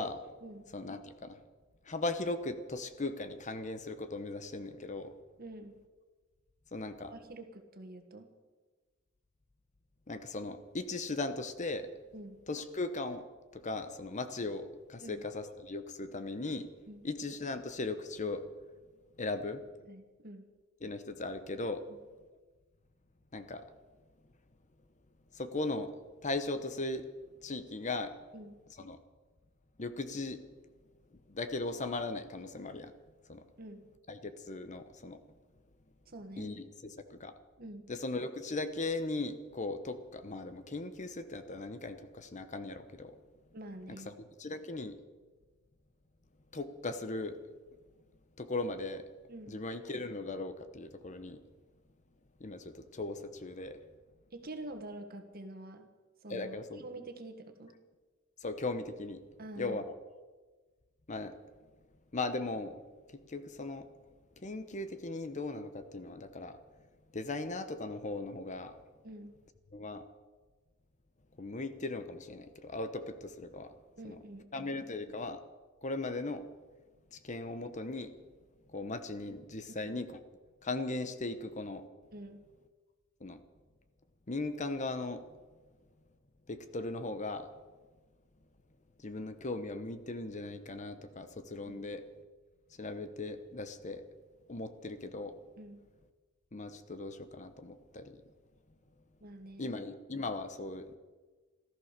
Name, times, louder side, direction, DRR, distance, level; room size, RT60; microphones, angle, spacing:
voice 1, 0.7-1.4 1.9-5.1 6.7-7.1 10.1-11.9 12.5-13.2 13.5-16.7 17.0-18.4 19.2-19.6 20.8-21.8 23.3-23.7 25.3-25.9 26.2-27.1 27.4-28.1 28.8-29.0 29.8-30.4 31.3-32.9 33.3-33.4 34.1-35.2 36.4-37.3 37.9-43.2 43.9-44.1 44.4-45.0 46.5-47.4 48.4-49.0 49.5-51.4 52.4-53.8 56.3-56.8 58.4-59.2 59.6-59.9 61.1-61.4 62.1-62.8 63.3-63.9 64.4-66.6 67.1-68.8 69.7-70.0 71.4-73.7 74.0-74.2 74.5-75.4 75.8-76.4 77.1-78.1 78.7-80.2 80.6-81.9 83.2-83.4 84.3-85.2 86.5-87.5 89.0-92.0 92.8-94.0 94.5-95.3 96.5-98.2 99.6-101.0, left 2 dB, 35° left, 10 dB, 0.9 m, -38 dB
voice 2, 5.4-5.8 7.1-8.3 12.1-12.4 15.0-15.2 16.9-17.0 19.9-20.4 28.3-28.5 33.6-33.8 36.1-36.5 37.6-37.8 43.5-44.1 49.3-49.6 54.3-55.9 56.2-57.7 59.4-59.8 69.0-69.3 74.0-74.7 82.1-82.4 91.7-91.8 95.6-95.8 99.2-99.7, right 1 dB, 45° right, 6 dB, 1.7 m, -46 dB
15.0 x 13.5 x 6.7 m, 1.3 s
head